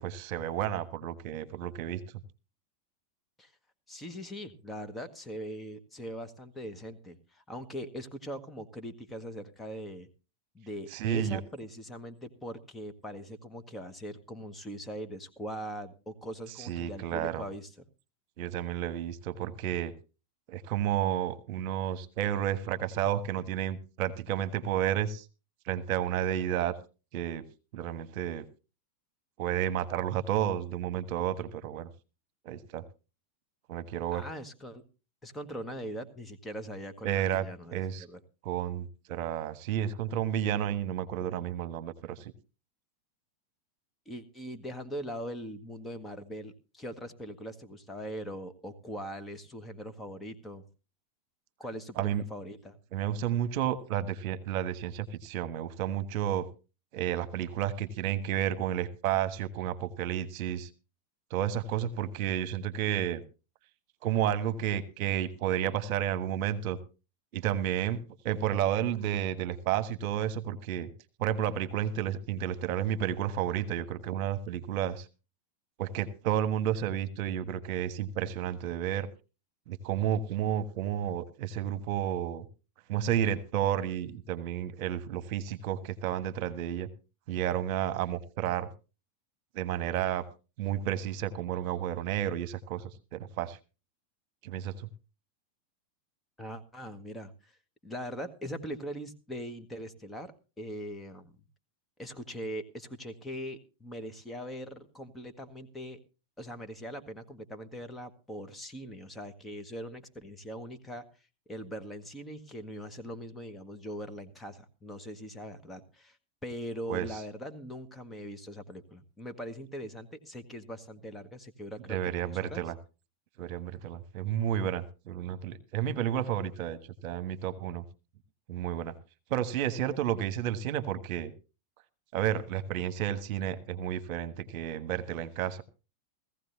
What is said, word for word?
pues se ve buena por lo que, por lo que he visto. Sí, sí, sí, la verdad se ve, se ve bastante decente, aunque he escuchado como críticas acerca de, de Sí, yo, esa precisamente porque parece como que va a ser como un Suicide Squad o cosas como que sí, ya el público ha claro. visto. Yo también lo he visto porque es como unos héroes fracasados que no tienen prácticamente poderes frente a una deidad que realmente puede matarlos a todos de un momento a otro, pero bueno, ahí está. No la quiero ver. Ah, es, con, es contra una deidad, ni siquiera sabía cuál era el Era, villano de ese, es ¿verdad? contra, sí, es contra un villano ahí, no me acuerdo ahora mismo el nombre, pero sí. Y, y dejando de lado el mundo de Marvel, ¿qué otras películas te gusta ver o, o cuál es tu género favorito? ¿Cuál es tu A mí, película favorita? a mí me gustan mucho las de, fie- las de ciencia ficción, me gustan mucho eh, las películas que tienen que ver con el espacio, con apocalipsis, todas esas cosas porque yo siento que como algo que, que podría pasar en algún momento. Y también eh, por el lado del, de- del espacio y todo eso, porque, por ejemplo, la película Intele- Interestelar es mi película favorita. Yo creo que es una de las películas pues que todo el mundo se ha visto y yo creo que es impresionante de ver, de cómo, cómo, cómo ese grupo, cómo ese director y, y también el- los físicos que estaban detrás de ella llegaron a, a mostrar de manera muy precisa cómo era un agujero negro y esas cosas del espacio. ¿Qué piensas tú? Ah, ah, mira, la verdad, esa película de Ins- de Interestelar, eh, escuché, escuché que merecía ver completamente, o sea, merecía la pena completamente verla por cine, o sea, que eso era una experiencia única el verla en cine y que no iba a ser lo mismo, digamos, yo verla en casa. No sé si sea verdad, pero la Pues verdad nunca me he visto esa película. Me parece interesante, sé que es bastante larga, sé que dura creo que deberías tres horas. vértela, deberías vértela. Es muy buena. Es una peli- es mi película favorita, de hecho, está en mi top uno. Muy buena. Pero sí, es cierto lo que dices del cine porque a ver, la experiencia del cine es muy diferente que vértela en casa.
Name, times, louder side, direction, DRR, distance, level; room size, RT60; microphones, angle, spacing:
voice 1, 0.0-2.0 10.9-11.4 16.6-17.4 18.4-19.9 20.5-25.2 25.6-26.7 27.1-27.4 27.7-28.4 29.4-31.9 32.4-32.8 33.7-34.2 37.0-38.0 38.4-42.3 52.0-52.2 52.9-56.5 56.9-60.7 61.3-63.2 64.0-66.8 67.3-70.9 71.2-75.0 75.8-79.1 79.7-82.4 82.9-86.9 87.3-88.7 89.5-90.2 90.6-93.6 94.4-94.9 116.9-117.1 121.9-122.7 123.4-127.8 128.5-128.9 129.3-131.3 132.1-135.6, right 10 dB, 45° right, 12 dB, 1.3 m, -31 dB
voice 2, 3.9-10.1 10.6-17.7 34.1-34.8 35.2-38.2 44.1-50.6 51.6-52.8 96.4-97.6 97.8-101.4 102.0-106.0 106.4-111.0 111.5-116.2 116.4-122.0 122.2-122.6, equal, 10° left, 7 dB, 1.7 m, -41 dB
17.5 x 15.5 x 2.7 m, 0.32 s
figure-of-eight pair, 90°, 0 cm